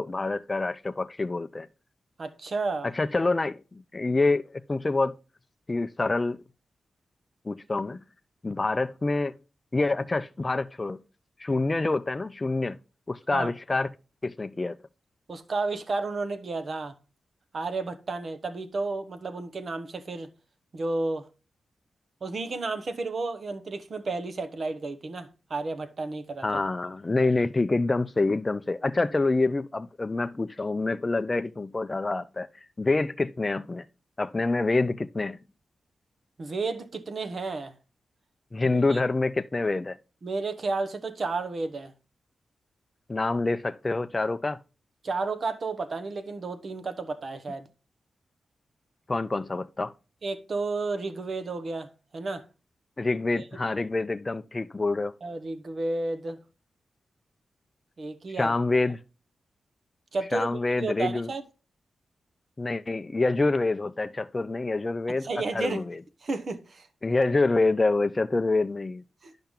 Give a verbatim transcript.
भारत का राष्ट्र पक्षी बोलते हैं। अच्छा। अच्छा चलो ना, ये तुमसे बहुत सरल पूछता हूँ मैं। भारत में ये, अच्छा भारत छोड़ो, शून्य जो होता है ना, शून्य, उसका हाँ, आविष्कार किसने किया था? उसका आविष्कार उन्होंने किया था आर्यभट्टा ने, तभी तो मतलब उनके नाम से फिर जो उन्हीं के नाम से फिर वो अंतरिक्ष में पहली सैटेलाइट गई थी ना, आर्यभट्टा ने ही करा था। हाँ नहीं नहीं, ठीक, एकदम सही, एकदम सही। अच्छा चलो, ये भी अब अब मैं पूछ रहा हूँ, मेरे को लग रहा है कि तुमको ज्यादा आता है। वेद कितने हैं अपने अपने में वेद कितने हैं? वेद कितने हैं? हिंदू मे- धर्म में कितने वेद है? मेरे ख्याल से तो चार वेद हैं। नाम ले सकते हो चारों का? चारों का तो पता नहीं, लेकिन दो तीन का तो पता है शायद। कौन कौन सा बताओ। एक तो ऋग्वेद हो गया, है ना? ऋग्वेद, हाँ ऋग्वेद एकदम ठीक बोल रहे हो। ऋग्वेद एक ही याद। सामवेद, चतुर्वेद भी सामवेद होता है ऋग, ना शायद। नहीं यजुर्वेद होता है, चतुर नहीं, यजुर्वेद अच्छा, अथर्ववेद। यजुर्वेद। यजुर्वेद है वो, चतुर्वेद नहीं है।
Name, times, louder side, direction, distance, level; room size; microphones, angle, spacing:
voice 1, 0.0-1.7 2.9-3.6 3.9-4.4 4.7-5.1 5.7-6.4 7.4-8.0 8.4-9.4 9.7-11.0 11.4-12.8 13.1-13.9 14.2-14.8 26.4-33.8 34.2-35.4 38.5-40.0 43.1-44.6 49.1-49.9 53.0-55.1 58.3-59.0 60.3-61.3 62.6-66.0 67.0-69.0, left 3 dB, 30° left, 0.4 m, -26 dB
voice 2, 2.2-2.9 13.3-13.5 15.3-16.9 17.5-20.3 20.7-21.3 22.2-26.6 36.4-37.7 38.9-39.0 40.2-41.9 45.0-47.7 50.2-52.4 53.4-53.5 55.2-56.4 58.0-58.5 60.1-60.5 60.8-61.4 65.2-65.8 66.2-66.9 69.2-69.4, right 3 dB, 55° right, 1.0 m, -32 dB
10.5 x 5.7 x 3.6 m
cardioid pair, 85°, 0 cm